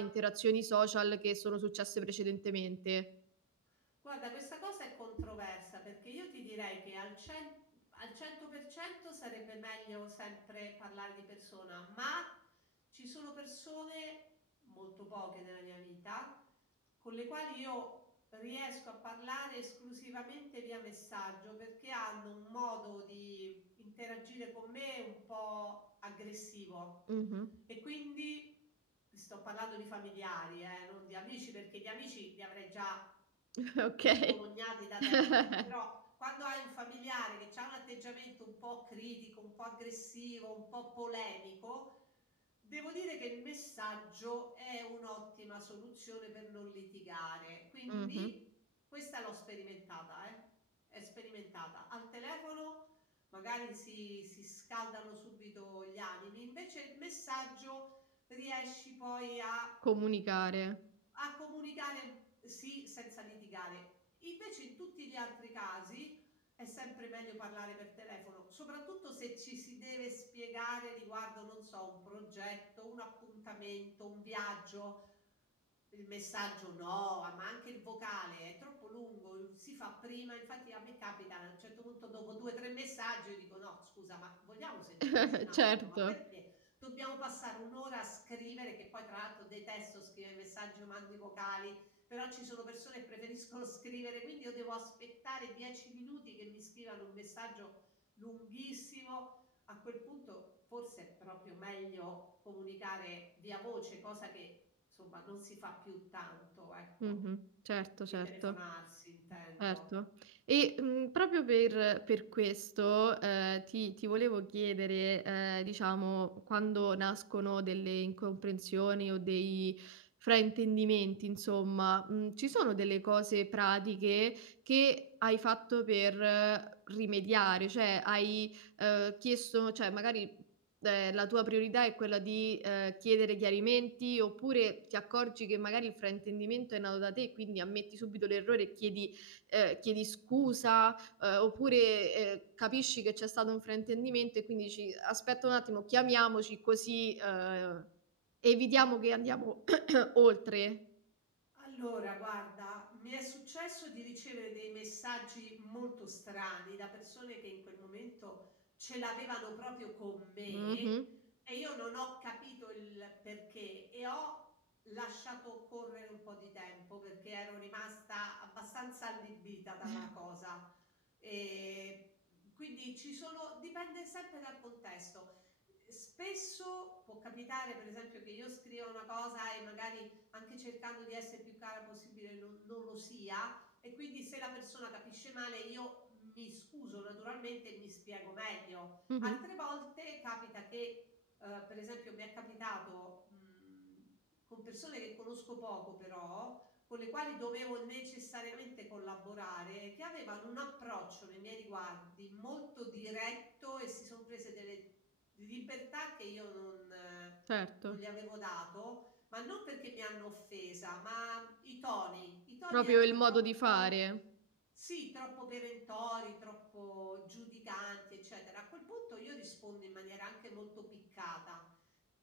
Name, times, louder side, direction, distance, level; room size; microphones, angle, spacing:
voice 1, 0.0-3.1 27.1-27.5 33.6-34.4 35.0-35.7 47.9-48.3 59.9-60.8 85.0-86.1 107.0-108.6 109.6-110.1 110.5-130.3 130.8-147.9 148.4-150.8 160.5-161.0 169.8-170.1 189.1-189.4 207.5-208.0 212.7-214.2, right 7 dB, 60° right, 0.3 m, -33 dB
voice 2, 4.0-7.5 7.9-12.3 12.9-14.2 14.6-16.3 17.0-17.9 18.3-26.9 27.7-28.5 29.1-33.0 34.2-35.9 36.2-41.9 42.6-48.3 48.9-50.4 50.9-52.7 53.3-57.8 58.3-59.7 61.1-62.1 62.4-63.8 64.2-66.1 66.6-75.1 75.9-91.7 92.1-97.7 98.2-99.3 99.7-100.4 100.7-102.2 102.4-104.5 105.0-107.2 108.1-109.9 151.5-158.4 158.8-160.9 161.5-164.4 164.8-170.6 171.2-172.0 172.4-175.4 175.8-180.1 180.3-183.6 183.8-188.9 189.2-190.9 191.4-194.1 194.5-196.5 196.9-204.8 205.3-207.3 207.9-209.0 209.3-213.9 214.8-220.8 221.1-221.6, equal, 10° left, 2.8 m, -48 dB
10.0 x 6.2 x 4.5 m
head